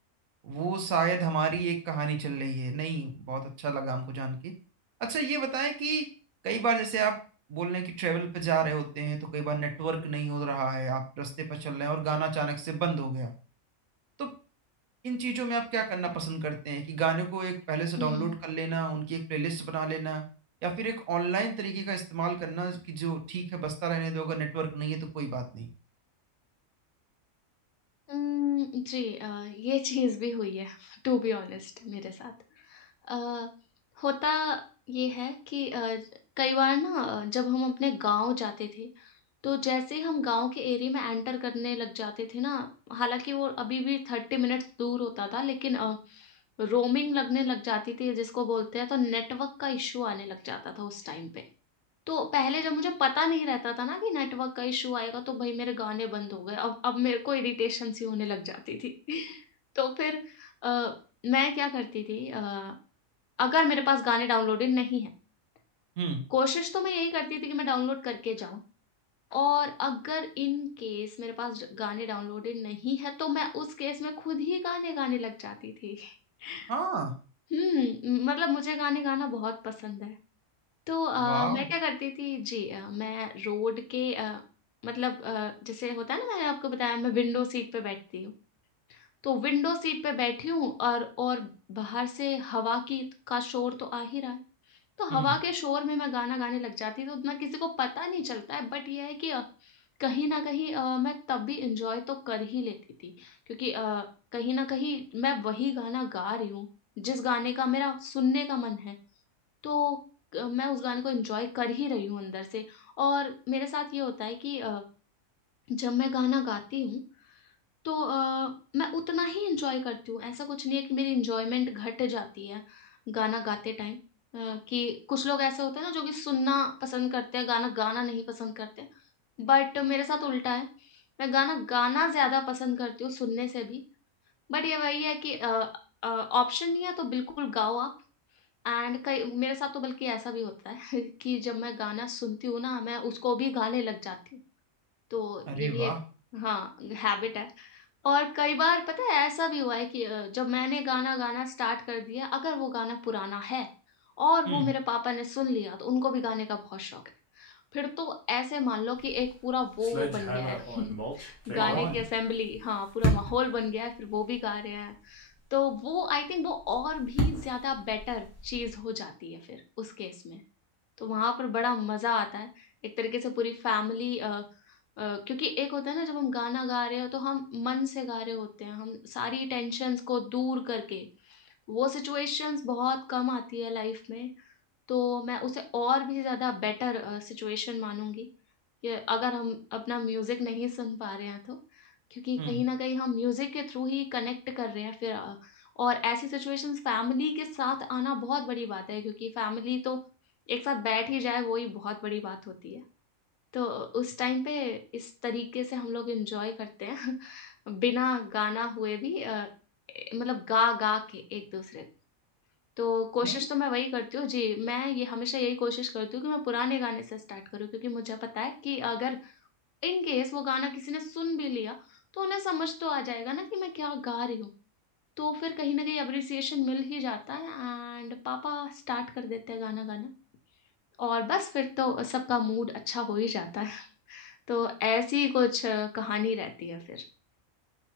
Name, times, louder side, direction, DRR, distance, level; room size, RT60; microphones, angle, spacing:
voice 1, 0.4-4.5 5.0-6.1 6.4-7.2 7.5-13.3 14.2-14.3 15.0-20.2 20.6-25.7 66.0-66.2 76.7-77.1 81.2-81.7 95.1-95.3 145.5-146.0 154.5-154.7 161.5-162.0 192.4-192.6 213.2-213.4, right 5 dB, 80° right, 6 dB, 1.2 m, -31 dB
voice 2, 18.0-18.4 28.1-32.3 32.7-33.5 34.0-34.6 34.9-36.0 36.4-39.1 39.4-46.3 46.6-51.4 52.1-59.4 59.7-60.9 61.2-62.7 63.4-65.1 66.3-68.6 69.3-76.1 76.4-76.7 77.5-80.2 80.9-84.4 84.8-88.3 89.2-94.4 95.0-99.4 100.0-102.8 103.0-104.0 104.3-106.7 107.0-109.0 109.6-110.0 110.3-114.8 115.7-117.0 117.8-124.0 124.3-128.9 129.4-130.7 131.2-133.8 134.5-135.7 136.0-137.9 138.6-144.2 145.1-145.9 146.3-153.7 154.2-157.0 157.4-170.4 171.0-172.7 173.0-174.4 175.0-181.4 181.7-184.3 184.9-188.3 188.8-191.6 192.1-200.0 200.5-202.8 203.5-209.5 209.9-211.8 212.8-219.3 219.8-221.7 222.2-224.5 225.2-230.1 231.0-237.0, left 7 dB, 90° left, 7 dB, 1.1 m, -30 dB
sound 1, 159.0-159.3 159.8-162.6 163.0-163.6 164.3-164.4 164.7-164.8 166.5-168.8, right 1 dB, 15° left, 0.7 m, -32 dB
3.5 x 2.8 x 4.2 m, 0.35 s
omnidirectional pair, 1.4 m